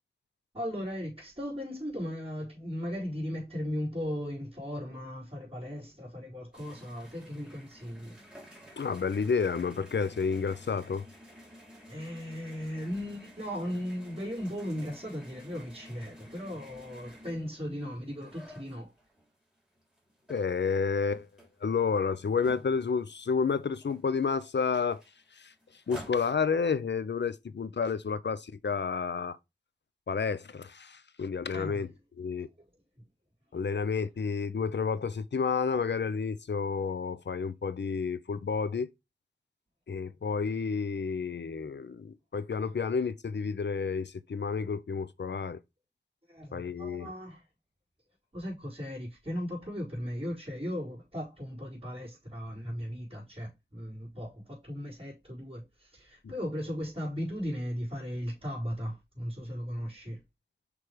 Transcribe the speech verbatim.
Allora, Eric, stavo pensando ma- magari di rimettermi un po' in forma, fare palestra, fare qualcosa. Te che mi consigli? Ah, bella idea, ma perché sei ingrassato? Eh, no, n- beh, io un po' ingrassato a dire il vero mi ci vedo, però penso di no, mi dicono tutti di no. Eh, allora, se vuoi mettere su, se vuoi mettere su un po' di massa muscolare, eh, dovresti puntare sulla classica palestra, quindi Eh, allenamenti, allenamenti due o tre volte a settimana, magari all'inizio fai un po' di full body e poi, poi piano piano inizi a dividere in settimana i gruppi muscolari. eh, Fai, ma lo sai cos'è, Eric? Che non va proprio per me. Io, cioè, io ho fatto un po' di palestra nella mia vita, cioè, mm, un po', ho fatto un mesetto, due. Poi ho preso questa abitudine di fare il Tabata, non so se lo conosci.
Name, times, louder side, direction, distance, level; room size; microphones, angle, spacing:
voice 1, 0.5-8.2 11.9-18.9 31.5-31.9 46.3-47.4 48.3-60.2, equal, 30° right, 4.0 m, -37 dB
sound 1, 6.5-19.3 19.7-23.2 23.5-23.6 23.8-26.2, equal, 5° right, 2.8 m, -52 dB
voice 2, 8.8-11.1 20.3-21.3 21.6-25.0 25.3-29.4 30.1-31.9 32.2-32.5 33.5-38.9 39.9-45.6 46.5-47.1, left 5 dB, 70° left, 0.6 m, -30 dB
6.1 x 3.3 x 4.9 m
wide cardioid pair, 50°, 19 cm